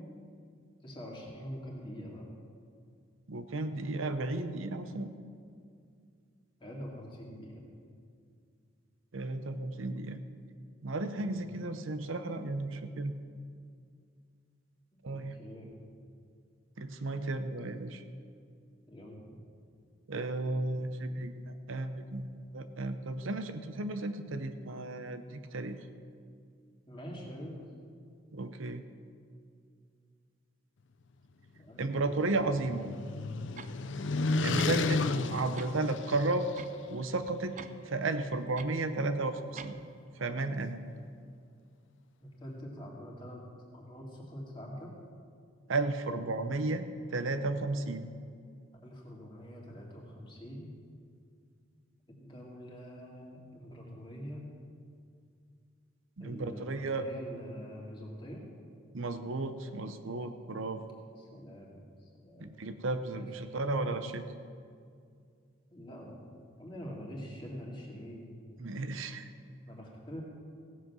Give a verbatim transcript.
تسعة وعشرين وكام دقيقة بقى؟ وكام دقيقة؟ أربعين دقيقة مثلا. تلاتة وخمسين دقيقة. تلاتة وخمسين دقيقة. أنا قريت حاجة زي كده بس بصراحة لا يعني مش فاكر. طيب. اوكي. اتس ماي تيرن بقى يا باشا. يلا. آه شبه أجنبي أمريكان. لا طب استنى ش- أنت بتحب أسئلة التاريخ؟ ما أديك تاريخ. ماشي يا ريت. أوكي. أنا إمبراطورية جاهز. عظيمة امتدت عبر ثلاث قارات وسقطت في ألف وأربعمية وتلاتة وخمسين، فمن أنا؟ امتدت عبر ثلاث قارات سقطت في عام كام؟ ألف وأربعمية وتلاتة وخمسين. ألف وأربعمية وتلاتة وخمسين. الدولة إمبراطورية. إمبراطورية. الإمبراطورية البيزنطية. مظبوط مظبوط برافو. سلام سلام. أنت جبتها بز- بشطارة ولا غشيت؟ لا، يا ابني أنا ما بغش يا ابني، غش ليه؟ ماشي. أنا بختبر.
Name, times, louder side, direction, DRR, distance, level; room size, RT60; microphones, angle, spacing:
voice 1, 0.8-2.3 6.6-7.6 11.1-11.4 15.1-15.7 18.9-19.4 26.8-27.6 31.6-32.2 42.2-43.4 43.7-44.9 48.8-50.7 52.1-54.5 56.2-58.5 61.2-62.5 63.1-63.3 65.7-68.3 69.7-70.2, equal, 25° left, -2 dB, 2.3 m, -45 dB
voice 2, 3.3-5.1 9.1-10.2 10.8-13.1 15.0-15.3 16.8-18.0 20.1-25.8 28.3-28.8 31.8-32.8 34.4-35.0 35.3-36.6 36.9-37.6 37.9-39.7 40.2-40.8 45.7-48.1 56.2-57.0 58.9-60.8 62.4-64.2 68.6-69.3, right 2 dB, 80° right, 9 dB, 0.7 m, -34 dB
sound 1, 31.8-36.6, left 3 dB, 65° left, 0.6 m, -32 dB
clock ticking, 33.6-33.8 34.6-35.1 35.4-35.8 36.6-37.7 38.6-38.7 39.6-39.8, right 5 dB, 40° right, 0.5 m, -46 dB
16.5 x 7.9 x 6.2 m, 2.3 s
head